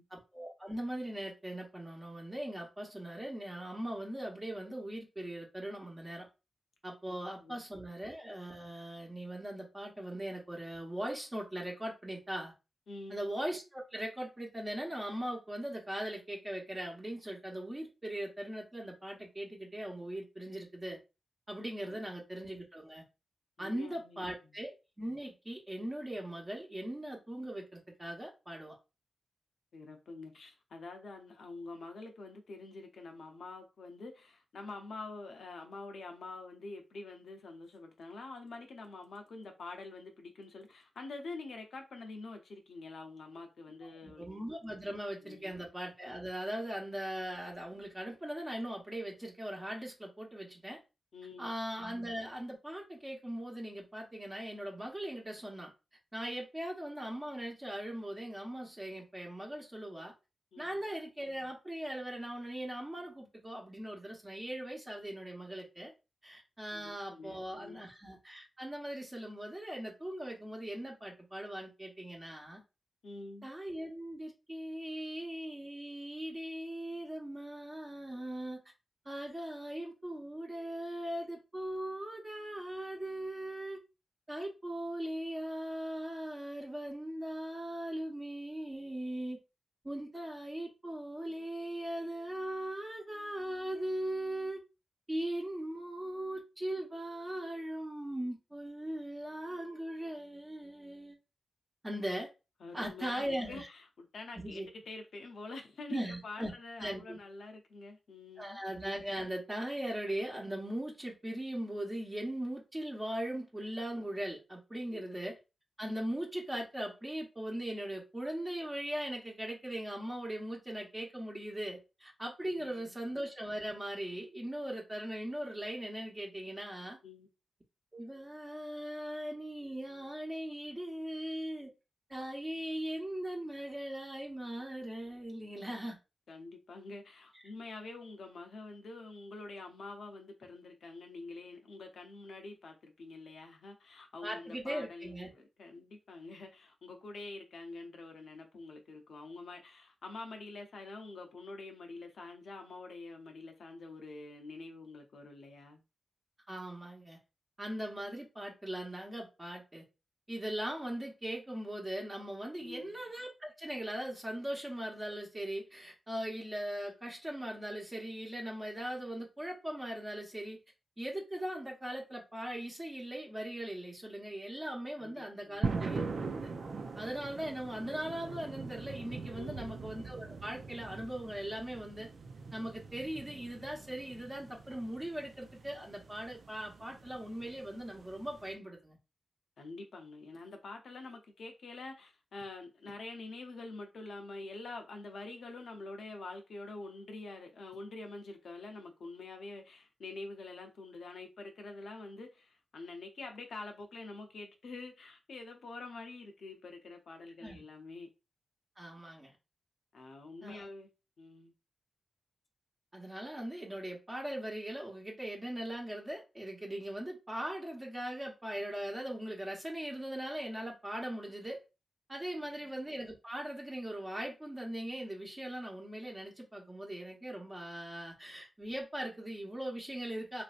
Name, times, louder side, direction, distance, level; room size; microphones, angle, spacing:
voice 1, 0.1-6.3 6.8-12.5 13.1-21.0 21.5-23.0 23.6-28.8 43.8-50.8 51.4-55.7 56.1-60.1 60.6-65.9 66.2-72.6 73.4-78.6 79.0-83.8 84.3-89.4 89.8-94.6 95.1-101.2 101.8-102.3 102.7-103.7 104.3-104.7 105.9-106.5 106.8-107.2 108.4-115.3 115.8-127.0 127.9-131.7 132.1-136.0 144.2-145.3 156.5-157.2 157.6-159.8 160.3-170.6 171.0-176.0 176.4-176.5 176.9-182.1 182.5-189.0 207.4-207.6 208.8-209.3 210.4-210.6 212.9-221.6 222.1-230.4, right 1 dB, 25° right, 1.0 m, -40 dB
voice 2, 7.1-7.6 7.9-8.0 12.9-13.2 23.6-24.5 29.7-44.3 44.7-44.8 45.2-45.6 51.1-51.5 60.5-60.8 66.7-67.9 73.0-73.5 102.6-108.6 114.9-115.1 122.5-122.9 127.0-127.3 136.3-155.8 162.6-163.1 175.0-175.6 179.3-179.7 189.6-208.1 209.9-210.9 211.2-211.5 222.4-222.6, left 3 dB, 85° left, 0.6 m, -47 dB
sound 1, 175.6-188.5, right 4 dB, 75° right, 0.5 m, -42 dB
3.1 x 2.6 x 2.5 m
cardioid pair, 50°, 0 cm